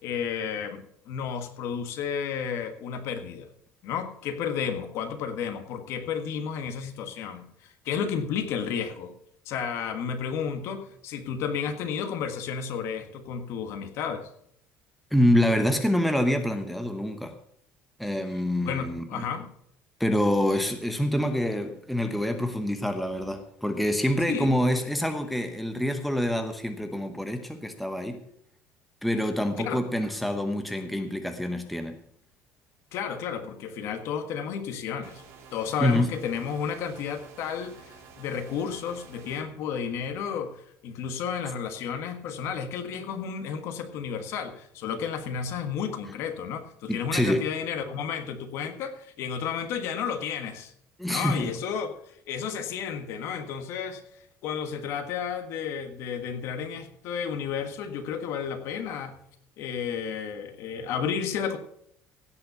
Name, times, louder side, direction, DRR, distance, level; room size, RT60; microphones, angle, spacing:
voice 1, 0.0-3.5 3.8-9.1 9.4-14.3 18.6-19.5 24.3-24.5 29.6-29.8 32.9-35.2 35.5-50.7 51.1-54.0 54.4-59.2 59.6-61.6, left 7 dB, 60° left, 7 dB, 1.6 m, -32 dB
voice 2, 15.1-17.3 18.0-19.2 20.0-28.2 29.0-32.0 35.8-36.1 46.9-47.4 51.0-51.5, left 1 dB, ahead, 6 dB, 0.9 m, -26 dB
sound 1, 35.0-39.4, right 5 dB, 55° right, 2.9 m, -50 dB
16.5 x 5.7 x 7.0 m, 0.70 s
cardioid pair, 165°, 5 cm